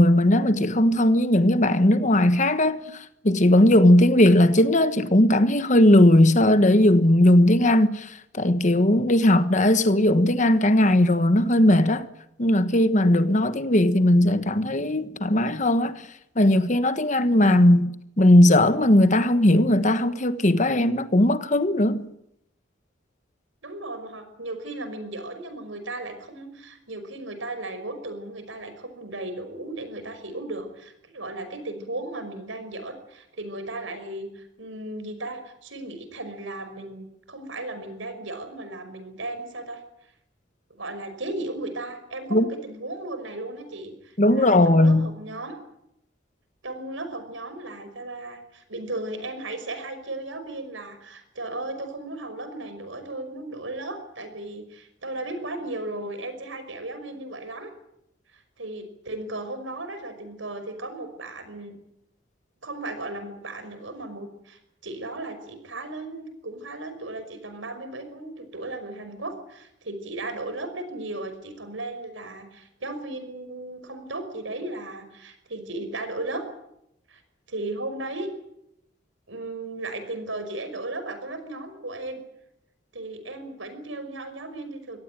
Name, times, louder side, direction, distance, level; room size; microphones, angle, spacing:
voice 1, 0.0-12.1 12.4-16.0 16.4-22.1 42.3-42.4 44.2-45.1, left 1 dB, 40° left, 1.3 m, -18 dB
voice 2, 23.6-39.8 40.8-45.6 46.6-57.7 58.3-61.7 62.6-76.4 77.1-77.2 77.5-78.3 79.3-82.2 82.9-85.0, right 2 dB, 85° right, 5.5 m, -35 dB
24.0 x 17.5 x 9.2 m
head